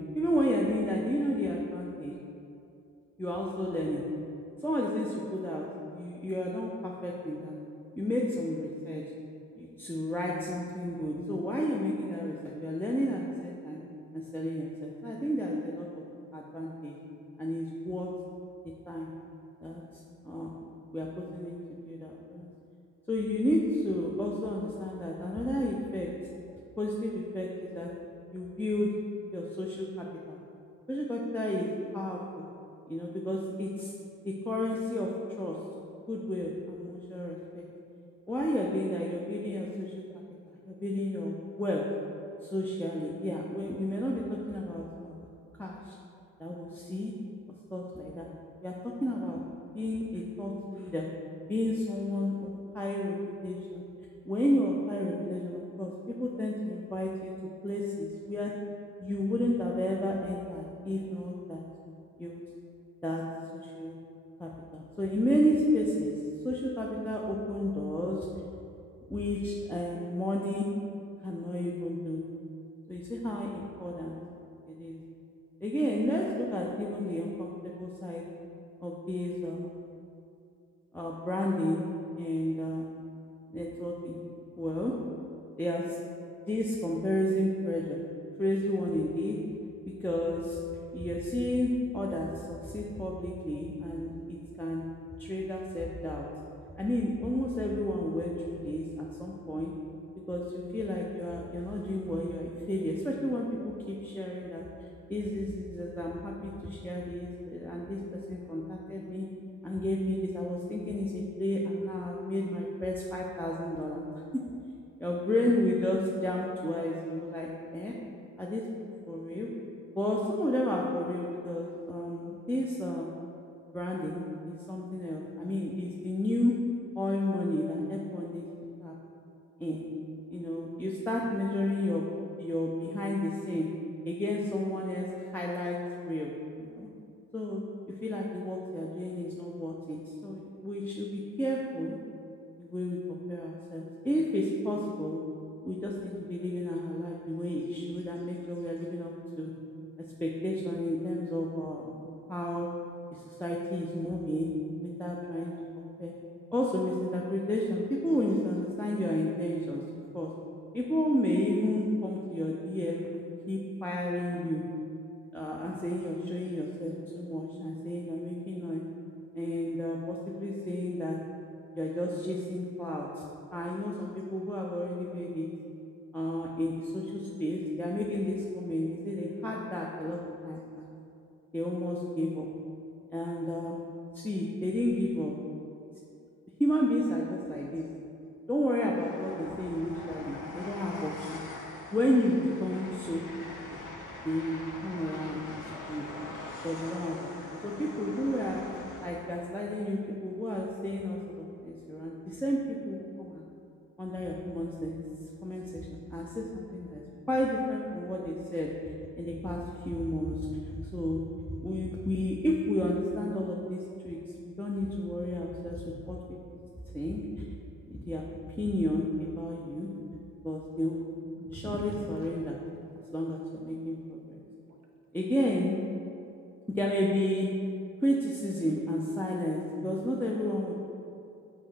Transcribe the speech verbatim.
Even when you're doing that, do you know the advantage? You are also learning. Some of the things you put out, you, you are not perfect in that. You made some research to write something good. So while you're making that research, you are learning at the same time and selling yourself. So I think there is a lot of advantage and it's worth the time that um, we are putting into build our brands. So you need to also understand that another effect, positive effect, is that you build your social capital. Social capital is powerful, you know, because it's the currency of trust, goodwill, and mutual respect. While you're doing that, you're building your social capital, you're building your wealth socially. Yeah, we, we may not be talking about uh, cash that we'll see or stuff like that. We are talking about being a thought leader, being someone of high reputation. When you're of high reputation, of course, people tend to invite you to places where you wouldn't have ever entered if not that you built that social capital. So in many spaces, social capital open doors which um, money cannot even do. So you see how important it is. Again, let's look at even the uncomfortable side of this uh, uh, branding and uh, networking. Well, there's this comparison pressure, crazy one indeed, because you're seeing others succeed publicly and it can trigger self-doubt. I mean, almost everyone went through this at some point because you feel like you're you're not doing well, you're a failure, especially when people keep sharing that this, this, this, this, I'm happy to share this, and this person contacted me and gave me this. I was thinking it's a play, and now I've made my first five thousand dollars. Your brain will just jump twice. You're like, eh, are these people for real? But some of them are for real because um, this um, branding is something else. I mean, it's the new oil money that everyone needs to tap in. You know, you start measuring your your behind the scene against someone else's highlight reel. You know? So you feel like the work they are doing is not worth it. So we should be careful the way we compare ourselves. If it's possible, we just need to be living our life the way it should and make sure we are living up to expectation in terms of uh, how the society is moving without trying to compare. Also, misinterpretation. People will misunderstand your intentions, of course. People may even come to your D M and keep firing you uh, and saying you're showing yourself too much and saying you're making noise and uh, possibly saying that you're just chasing clouds. I know some people who have already made it uh, in the social space. They are making this comment. They say they had that a lot of times. And they almost gave up. And uh, see, they didn't give up. Human beings are just like this. Don't worry about what they say initially. They don't have option. When you become so, they come around and they don't have option. So people who are like gaslighting you, people who are saying all sorts of things around, the same people who come and under your comment section, comment section and say something that's quite different from what they said in the past few months. So we, we if we understand all of these tricks, we don't need to worry ourselves with what people think, their opinion about you, but they'll surely surrender as long as you're making progress. Again, there may be criticism and silence because not everyone will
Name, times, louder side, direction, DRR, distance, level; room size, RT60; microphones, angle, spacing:
voice 1, 0.0-2.2 3.2-4.0 4.6-5.7 5.9-7.6 8.0-9.0 9.6-13.8 14.1-15.9 16.3-17.0 17.4-18.1 18.9-19.1 19.6-19.8 20.2-20.5 20.9-21.6 21.8-22.5 23.1-26.1 26.8-27.9 28.3-28.9 29.3-30.4 30.9-31.7 31.9-32.4 32.9-33.9 34.2-35.1 35.4-35.6 36.1-37.6 38.3-39.9 40.7-41.8 42.4-45.3 45.6-46.0 46.4-47.1 47.7-48.3 48.6-49.4 49.7-51.1 51.5-53.2 53.4-53.8 54.2-57.3 57.6-58.5 59.0-61.9 62.2-62.4 63.0-63.2 63.5-64.0 64.4-66.2 66.4-68.3 69.1-70.7 71.2-72.2 72.9-74.2 74.7-75.0 75.6-78.2 78.8-79.8 80.9-81.8 82.2-82.9 83.5-84.2 84.6-85.0 85.6-86.0 86.5-88.0 88.4-89.4 89.8-90.6 90.9-94.8 95.2-96.3 96.8-99.7 100.3-104.7 105.1-108.0 108.3-109.2 109.6-114.1 114.3-114.4 115.0-117.9 118.4-118.6 119.1-119.5 120.0-123.1 123.7-126.5 127.0-128.5 128.8-128.9 129.6-129.8 130.3-132.0 132.4-133.7 134.1-135.1 135.3-135.8 136.0-136.3 136.6-136.9 137.3-137.6 138.0-142.0 142.6-145.2 145.6-149.5 150.2-152.0 152.3-152.7 153.1-154.5 154.8-156.1 156.5-159.8 160.1-160.3 160.7-164.6 165.3-168.8 169.3-171.2 171.8-173.2 173.5-175.5 176.1-180.2 180.4-180.9 181.5-182.5 183.1-183.8 184.1-185.3 186.6-187.9 188.5-191.4 191.9-193.6 194.2-194.6 194.8-196.1 196.6-198.6 199.0-203.5 204.0-205.0 205.4-207.0 207.3-208.7 209.1-211.2 211.6-216.2 216.9-217.2 217.9-218.2 218.6-219.9 220.4-221.1 221.5-222.6 223.1-224.4 225.1-225.8 226.8-227.5 228.0-230.8, left 1 dB, 5° left, -4 dB, 0.4 m, -32 dB
Train, 188.9-199.4, left 2 dB, 55° left, 0.7 m, -43 dB
sound 1, 221.2-222.3 223.5-223.6 224.3-224.8, right 3 dB, 45° right, 0.6 m, -43 dB
4.2 x 3.6 x 3.4 m, 2.5 s
hypercardioid pair, 45°, 37 cm